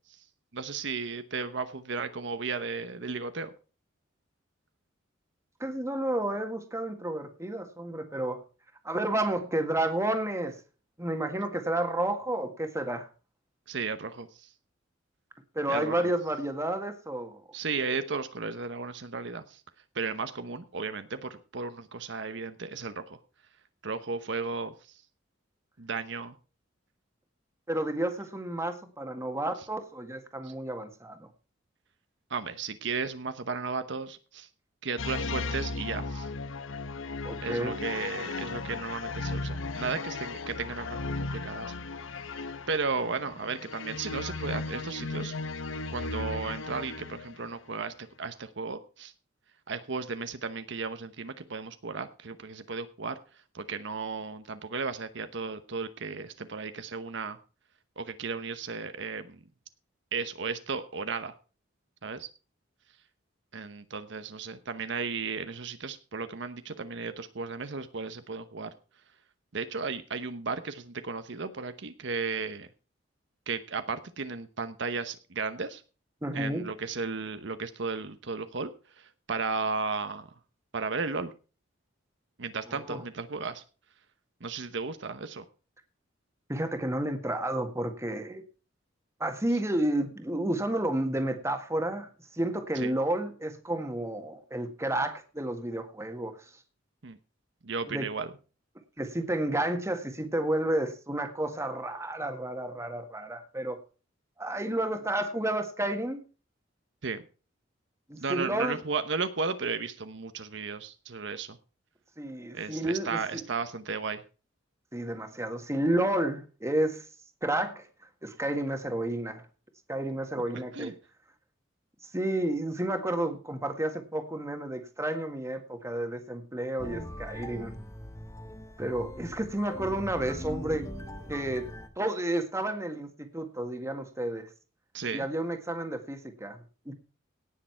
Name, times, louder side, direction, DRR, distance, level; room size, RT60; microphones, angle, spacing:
voice 1, 0.5-3.5 13.7-14.5 15.7-15.9 17.5-19.6 19.9-23.0 23.8-24.7 25.8-26.4 30.4-30.5 32.3-34.5 34.8-36.3 37.4-41.7 42.4-45.3 45.9-49.1 49.7-53.2 53.5-57.4 58.0-59.4 60.1-61.3 62.0-62.3 63.5-68.7 69.5-72.7 73.5-75.8 76.3-80.3 80.7-81.3 82.4-83.6 84.4-85.4 92.7-92.9 97.0-97.2 97.6-98.3 107.0-107.2 108.2-111.6 112.5-114.2 120.5-120.9 134.9-135.2, right 4 dB, 65° right, 10 dB, 0.9 m, -34 dB
voice 2, 5.6-8.4 8.8-10.6 11.0-13.1 15.5-17.4 27.7-31.3 37.2-37.8 76.2-76.7 82.7-83.0 86.5-88.4 89.2-96.4 97.9-98.1 99.0-103.8 104.4-106.2 108.1-108.8 112.2-113.4 114.9-117.1 117.4-117.9 118.2-119.4 119.9-120.9 122.0-127.8 128.8-130.9 131.3-131.7 132.0-134.5 135.1-136.9, right 1 dB, 15° right, 6 dB, 1.7 m, -31 dB
sound 1, 35.0-47.5, left 3 dB, 90° left, 0.9 m, -36 dB
sound 2, 126.8-131.9, left 1 dB, 15° left, 1.2 m, -41 dB
17.5 x 6.7 x 4.5 m, 0.35 s
head